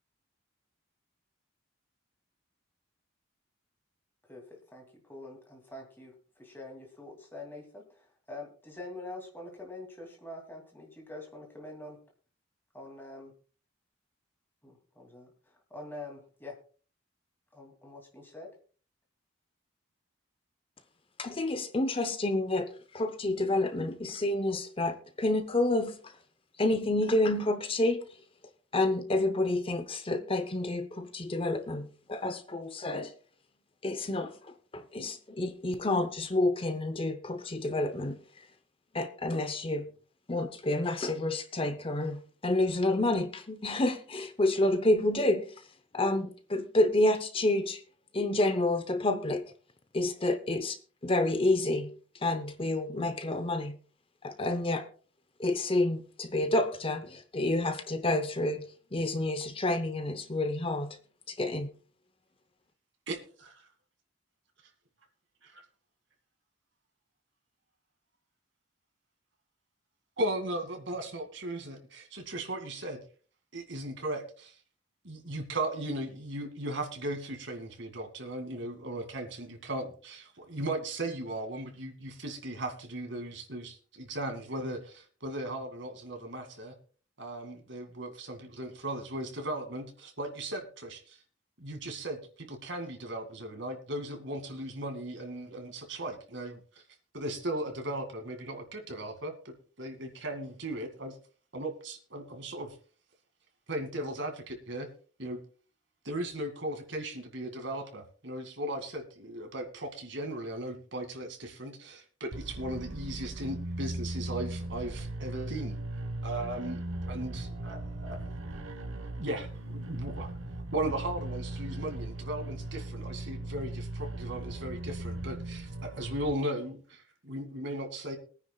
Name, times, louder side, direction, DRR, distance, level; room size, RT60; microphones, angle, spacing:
voice 1, 4.3-12.0 12.7-13.3 14.6-16.6 17.5-18.5, left 2 dB, 10° left, 1 dB, 2.5 m, -45 dB
voice 2, 21.2-26.1 26.6-28.0 28.7-33.1 33.8-34.3 34.7-38.2 38.9-39.9 40.3-45.5 45.9-47.8 48.1-49.4 49.9-50.8 51.0-51.9 52.2-53.8 54.2-54.8 55.4-61.0 61.3-61.7, left 2 dB, 25° left, 10 dB, 0.7 m, -29 dB
voice 3, 63.1-63.6 70.2-73.0 73.5-74.6 75.0-86.7 87.2-91.2 91.6-96.6 97.1-101.2 101.5-102.8 103.7-104.9 105.2-105.4 106.0-115.8 116.2-118.2 119.2-120.3 120.7-128.2, right 1 dB, 60° right, 5 dB, 2.2 m, -37 dB
sound 1, 112.3-126.3, right 2 dB, 85° right, 1.2 m, -38 dB
22.0 x 9.7 x 2.3 m, 0.39 s
head